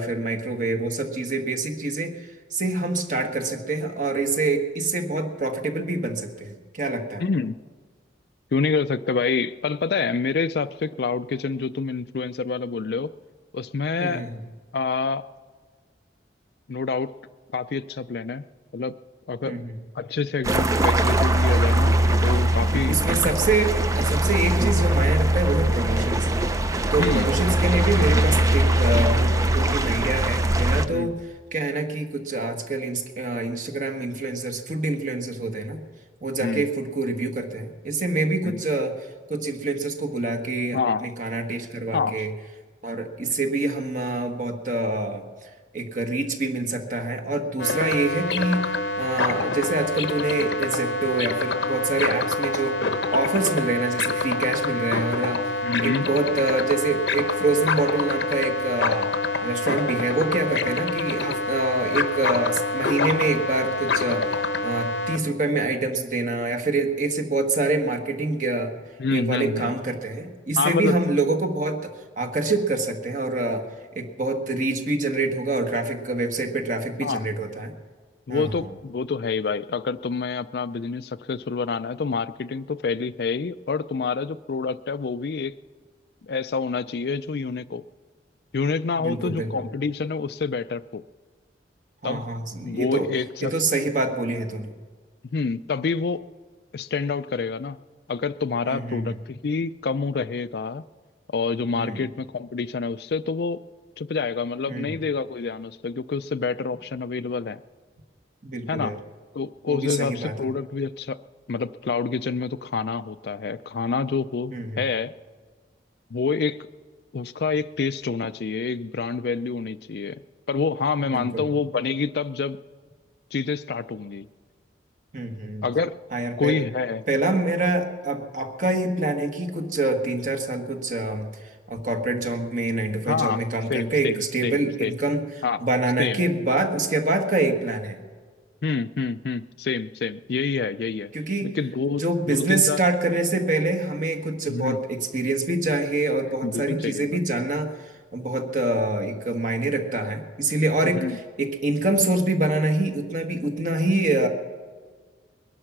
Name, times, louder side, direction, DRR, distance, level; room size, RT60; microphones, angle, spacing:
voice 1, 0.0-2.2 2.5-7.2 14.0-14.4 19.4-19.7 22.9-26.3 26.9-31.1 31.5-35.8 36.2-42.3 42.8-52.8 53.1-59.1 59.4-68.7 69.1-73.6 73.9-77.7 78.3-78.7 89.0-89.6 92.0-93.1 93.4-94.7 98.6-99.1 101.7-102.1 104.7-104.9 108.4-109.0 109.7-110.3 114.5-114.8 121.1-121.4 125.1-125.6 126.1-126.6 127.1-131.3 131.7-135.2 135.6-138.0 141.1-141.5 142.0-147.7 148.1-154.3, right 2 dB, 45° right, 4 dB, 1.5 m, -26 dB
voice 2, 7.2-7.6 8.5-13.1 13.5-14.2 14.7-15.3 16.7-17.1 17.5-18.4 18.7-18.9 19.3-19.6 19.9-23.0 27.0-27.3 30.9-31.1 36.4-36.7 38.4-38.5 40.7-41.1 41.9-42.2 55.6-56.1 69.0-69.8 70.6-71.0 77.0-77.2 78.3-85.5 86.2-87.8 88.5-91.0 92.0-92.3 92.6-93.5 95.3-96.2 96.7-97.8 98.1-100.8 101.3-103.6 104.0-107.6 108.7-109.0 109.3-111.2 111.5-115.1 116.1-116.6 117.1-120.2 120.5-122.6 123.3-124.3 125.6-126.0 126.4-127.0 133.1-133.4 133.7-134.9 135.4-135.6 136.0-136.2 138.6-141.1 141.4-142.8 144.5-144.8 146.4-147.2 150.8-151.2, left 5 dB, 60° left, 14 dB, 0.4 m, -27 dB
sound 1, 20.4-30.9, right 1 dB, 20° right, 0.5 m, -21 dB
sound 2, 47.6-65.2, left 3 dB, 80° left, 0.9 m, -26 dB
21.5 x 11.0 x 6.0 m, 1.5 s
head